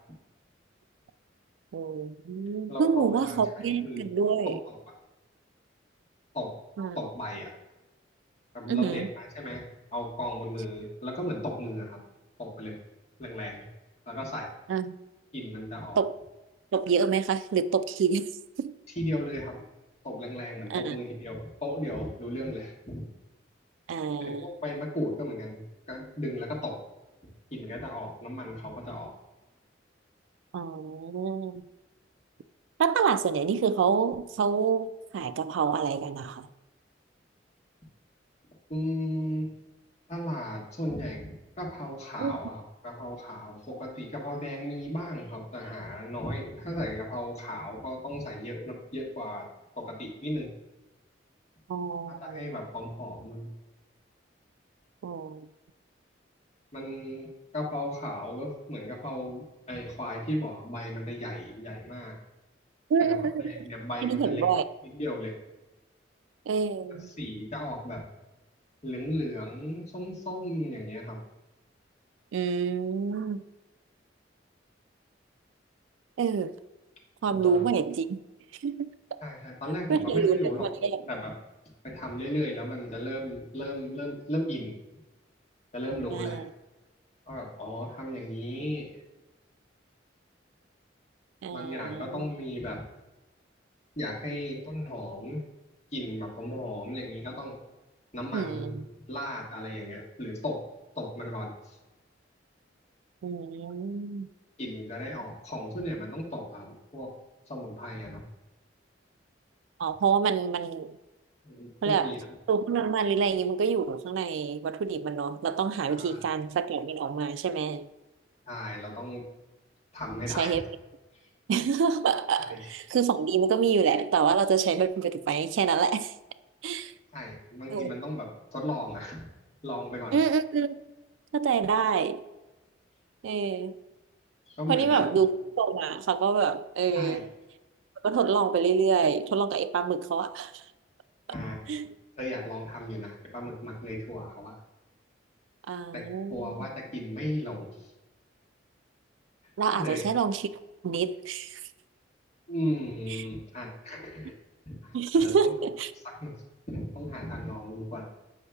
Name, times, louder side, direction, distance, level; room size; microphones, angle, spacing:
voice 1, 1.7-4.6 6.8-7.0 8.7-9.1 14.7-14.9 16.0-16.1 16.7-18.3 18.6-18.7 20.7-21.0 23.9-24.4 30.5-31.6 32.8-36.5 42.2-42.4 51.7-52.5 55.0-55.5 62.9-63.6 64.0-64.6 66.5-67.1 72.3-73.4 76.2-76.5 77.2-78.2 78.6-78.9 79.9-81.0 86.1-86.4 91.4-92.2 98.3-98.8 103.2-104.3 109.8-111.0 111.8-112.1 112.5-117.9 120.4-120.6 121.5-126.1 126.6-126.9 127.7-127.9 130.1-130.8 131.3-132.2 133.2-133.7 134.7-137.3 138.0-140.6 141.7-141.8 145.7-146.5 149.6-150.4 150.8-151.6 153.1-153.2 154.9-155.9, right 6 dB, 90° right, 0.3 m, -27 dB
voice 2, 2.7-4.1 4.4-4.7 6.3-6.5 6.9-7.5 8.5-9.6 9.9-12.0 12.4-12.8 13.2-13.7 14.1-14.5 15.3-16.0 18.9-19.6 20.0-23.1 24.4-25.6 25.9-26.7 27.5-29.1 38.7-39.5 40.1-41.3 41.6-49.5 49.8-50.5 52.2-53.5 56.7-62.1 63.0-64.4 64.8-65.3 67.0-68.0 68.8-71.2 77.3-77.6 79.2-80.6 81.1-81.3 81.8-84.7 85.7-86.4 87.3-89.0 91.5-92.8 94.0-95.4 95.9-97.6 98.1-98.7 99.1-100.6 100.9-101.8 104.6-107.1 107.5-108.2 111.4-112.2 115.9-116.2 118.5-119.2 119.9-120.5 122.4-122.6 127.1-129.3 129.6-130.1 134.5-135.2 136.9-137.2 141.3-141.6 142.2-144.6 145.9-147.9 149.7-150.1 152.5-154.3 154.7-154.9 155.2-155.5 156.2-156.3 156.7-158.1, left 1 dB, 35° left, 1.3 m, -35 dB
8.0 x 5.3 x 2.3 m
head